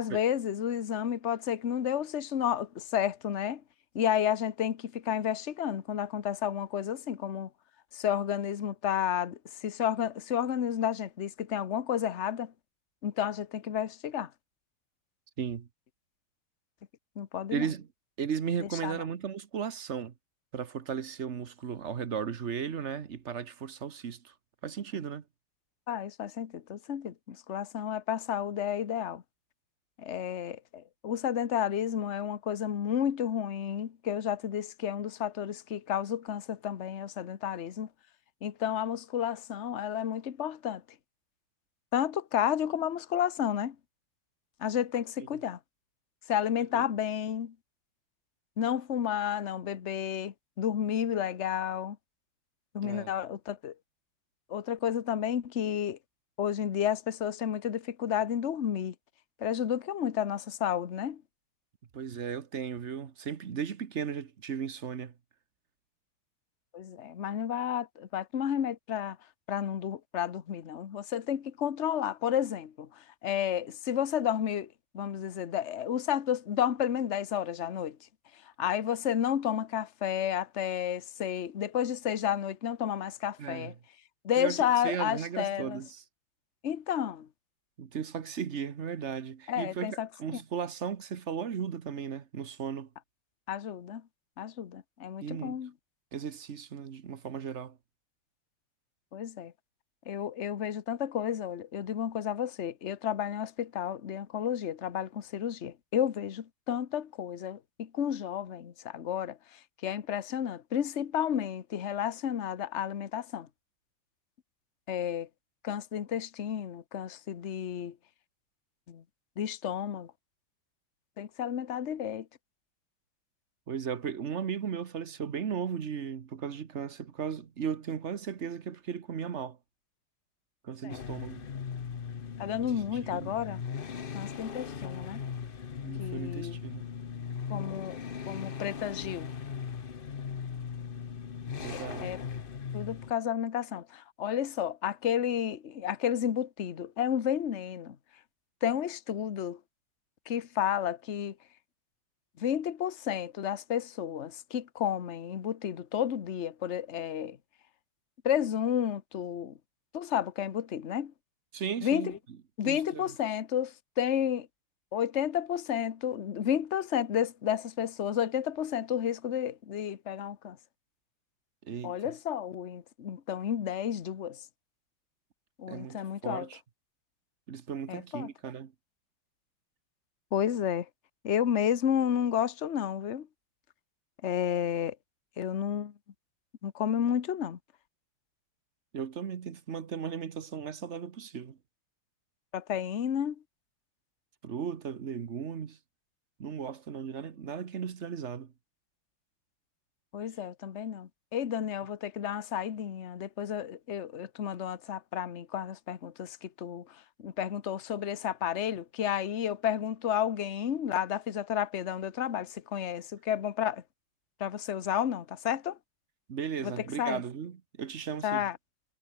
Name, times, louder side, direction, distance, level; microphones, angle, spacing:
voice 1, 0.0-3.6 3.9-7.5 7.9-12.5 13.0-14.3 17.2-17.7 18.6-19.0 25.9-29.2 30.0-37.9 38.4-40.8 41.9-43.8 44.6-45.6 46.3-47.5 48.6-52.0 52.7-53.7 54.5-56.0 56.4-58.9 59.4-61.2 66.7-69.2 69.5-74.7 74.9-78.0 78.3-83.7 84.2-85.8 86.6-87.3 89.5-90.4 93.5-94.0 94.4-95.7 99.1-99.5 100.1-113.5 114.9-115.3 115.6-118.0 118.9-119.0 119.4-120.1 121.2-122.3 130.8-131.0 132.4-133.6 134.1-135.2 136.0-136.6 137.5-138.0 138.3-139.3 141.7-142.2 142.7-148.0 148.6-149.6 150.3-151.3 152.4-157.4 158.2-159.5 159.9-161.1 161.8-162.2 162.6-164.5 164.9-170.6 171.8-174.4 175.6-176.5 177.9-178.3 180.3-180.9 181.2-183.3 184.2-185.0 185.4-185.9 186.6-187.6 192.5-193.4 200.1-213.8 214.4-215.8 216.6-217.2 218.2-218.6, left 9 dB, 45° left, 1.0 m, -31 dB
voice 2, 15.4-15.7 17.5-17.9 18.2-20.1 20.5-24.3 24.6-25.2 46.7-46.8 52.8-53.1 61.9-65.1 83.4-83.7 84.4-84.6 84.8-85.9 87.8-92.9 95.2-95.6 96.1-97.8 123.7-129.6 130.6-131.5 133.1-133.3 135.8-136.9 141.6-142.2 161.5-162.1 162.6-163.1 171.6-171.9 175.7-176.6 177.5-178.7 188.9-191.6 194.4-195.8 196.4-198.5 216.3-218.4, right 7 dB, 45° right, 1.0 m, -36 dB
sound 1, 130.9-143.1, left 7 dB, 90° left, 0.4 m, -38 dB
omnidirectional pair, 2.4 m